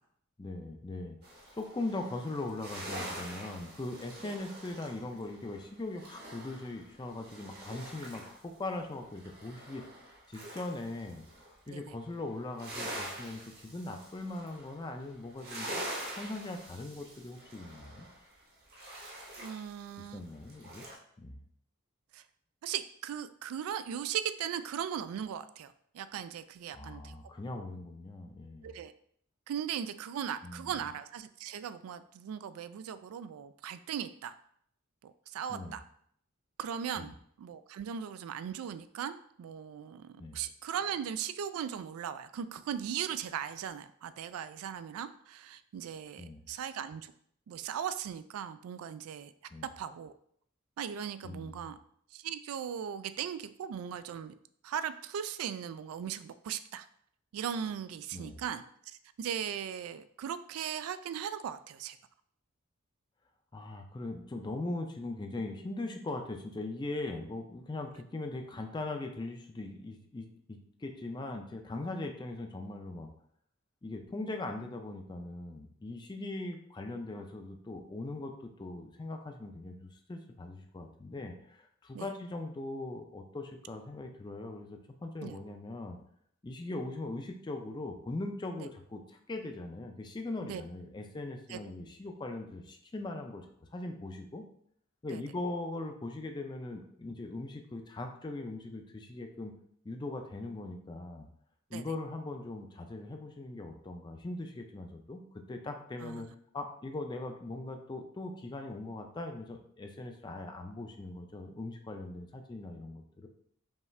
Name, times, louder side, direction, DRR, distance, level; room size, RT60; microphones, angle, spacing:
voice 1, 0.4-9.9 10.3-11.2 11.7-15.7 16.2-18.1 20.0-20.9 21.2-21.4 26.7-28.7 30.4-30.7 35.5-35.8 36.9-37.1 40.2-40.4 46.2-46.4 49.5-49.7 51.2-51.7 58.1-58.4 63.5-73.1 73.8-86.0 86.4-93.5 93.7-94.4 95.0-99.5 99.8-101.3 101.7-106.3 106.5-113.3, left 2 dB, 20° left, 5 dB, 0.4 m, -40 dB
sound 1, 1.2-8.5 8.8-11.5 11.9-20.9, right 1 dB, 45° right, 0.9 m, -45 dB
voice 2, 19.4-20.2 22.1-22.2 22.6-27.2 28.6-28.9 29.5-34.3 35.3-35.8 36.6-47.1 47.5-49.3 49.8-50.1 50.8-51.8 52.1-54.3 54.6-56.9 57.3-58.6 59.2-62.0 81.9-82.1 85.2-85.4 88.6-88.7 90.4-90.6 91.5-91.6 95.1-95.2 101.7-101.9 106.0-106.3, right 8 dB, 90° right, 15 dB, 0.3 m, -38 dB
5.3 x 2.4 x 3.2 m, 0.66 s
head